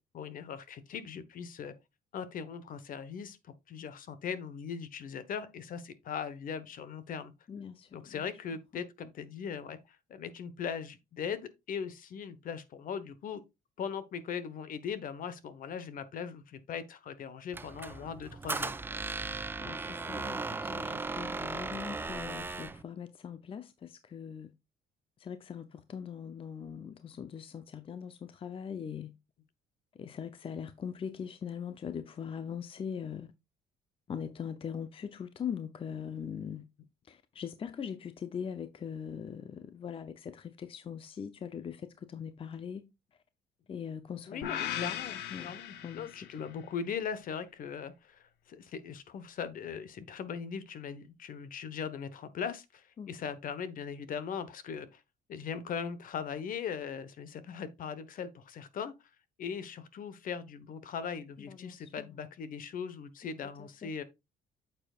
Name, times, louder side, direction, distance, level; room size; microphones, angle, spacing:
voice 1, 0.1-1.7 2.1-3.4 3.7-7.3 7.9-9.8 10.1-13.4 13.8-18.7 44.3-55.0 55.3-58.9 59.4-64.0, left 7 dB, 55° left, 1.2 m, -39 dB
voice 2, 7.5-8.2 19.6-24.5 25.2-29.1 29.9-33.3 34.1-36.6 37.1-42.9 43.7-45.6 45.8-46.5 53.0-53.1 61.5-62.1 63.6-63.9, left 7 dB, 30° left, 0.6 m, -41 dB
Squeak, 17.5-22.8, right 3 dB, 10° right, 0.4 m, -37 dB
sound 1, 44.4-46.6, left 11 dB, 85° left, 1.0 m, -38 dB
8.7 x 6.9 x 2.4 m
cardioid pair, 110°, 17 cm